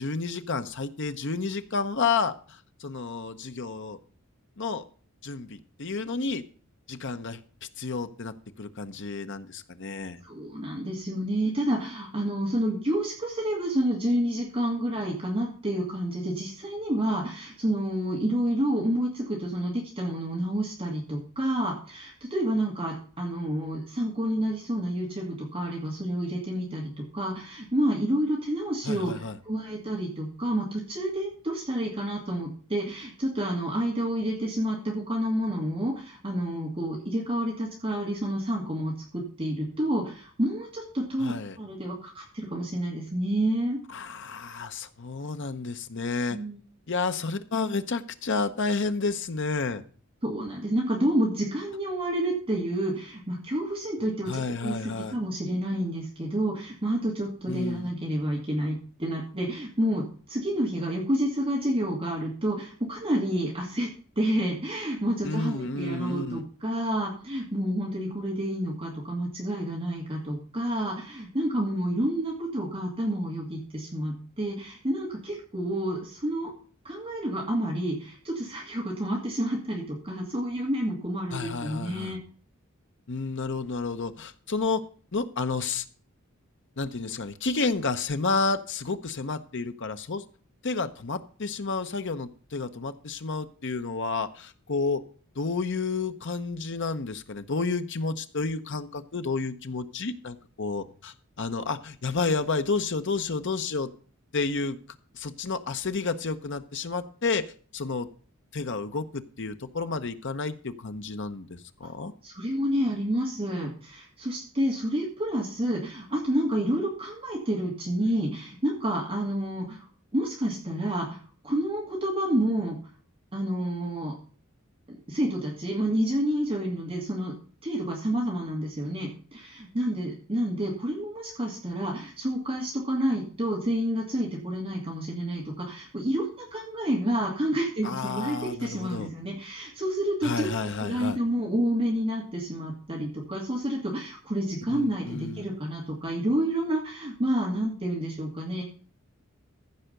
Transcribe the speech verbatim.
じゅうにじかん、最低じゅうにじかんは、その授業の準備っていうのに時間が必要ってなってくる感じなんですかね。そうなんですよね。ただ、あの、その凝縮すればそのじゅうにじかんぐらいかなっていう感じで、実際には、その、いろいろ思いつくと、そのできたものを直したりとか、例えばなんか、あの、参考になりそうな YouTube とかあれば、それを入れてみたりとか、まあ、いろいろ手直しをはいはいはい。加えたりとか、まあ、途中でどうしたらいいかなと思って、ちょっとあの、間を入れてしまって、他のものを、あの、こう、入れ替わり立ち替わり、そのさんこも作っていると、もうちょっとトーはい。タルではかかってるかもしれないですね。ああ、そうなんですね。うん。いや、それはめちゃくちゃ大変ですね。そうなんです。なんかどうも時間に追われるっていう、まあ、恐怖心といってはちょっとはい言い過ぎはいはい。かもしれないんですけど、まあ、あとちょっとでやらなうん。ければいけないってなって、もう次の日が翌日が授業があると、もうかなり焦って、もうちょっと早うんうんくやろうとうん。か、もう本当にこれでいいのかとか、間違いがないかとか、なんかもういろんなことが頭をよぎってしまって、で、なんか結構その考えるがあまり、ちょっと作業が止まってしまったりとか、そういう面も困るんですよはいはいはいはい。ね。うん、なるほどなるほど。その、のあの、すなんていうんですかね、期限が迫すごく迫っているから、そう手が止まってしまう、作業の手が止まってしまうっていうのは、こう、どういう感じなんですかね？どういう気持ち、どういう感覚、どういう気持ち？なんかこう、あの、あ、やばいやばい、どうしようどうしようどうしようっていう、かそっちの焦りが強くなってしまって、その手が動くっていうところまでいかないっていう感じなんですか？それもね、あります。そしてそれプラス、あとなんかいろいろ考えてるうちに、なんかあの、もしかしたら、この言葉も、あの、生徒たち、まあ、にじゅうにん以上いるので、その程度が様々なんですよね。なんでなんで、これももしかしたら紹介しとかないと全員がついてこれないかもしれないとか、もういろんな考えが考えてるうちに湧いてああ、なきてしまうんでするほど。よね。そうするとちょっとはいはいはいはい。プライドも多めになってしまったりとか、そうするとこれ時間うん、う内でできん。るかなとか、いろいろな、まあ、なんて言うんでしょうかね、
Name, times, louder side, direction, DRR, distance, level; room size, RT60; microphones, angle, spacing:
voice 1, 0.0-4.0 4.6-4.8 5.2-6.4 6.9-7.4 7.8-10.2 28.8-29.4 41.2-41.6 43.9-46.4 46.9-49.8 54.3-55.2 57.5-57.9 65.2-66.4 81.3-82.2 83.1-84.8 85.1-85.8 86.8-90.2 90.6-95.0 95.4-103.9 104.3-104.8 105.1-107.4 107.7-108.1 108.5-112.1 137.8-139.1 140.2-141.2 144.7-145.5, left 4 dB, 60° left, 10 dB, 0.9 m, -30 dB
voice 2, 10.2-43.8 46.3-46.6 50.2-63.9 64.2-76.5 76.8-82.2 112.2-119.9 120.1-121.2 121.4-122.8 123.3-124.1 125.1-127.3 127.6-140.5 140.8-148.6, right 1 dB, 25° right, -2 dB, 2.3 m, -29 dB
15.0 x 5.0 x 6.7 m, 0.42 s
head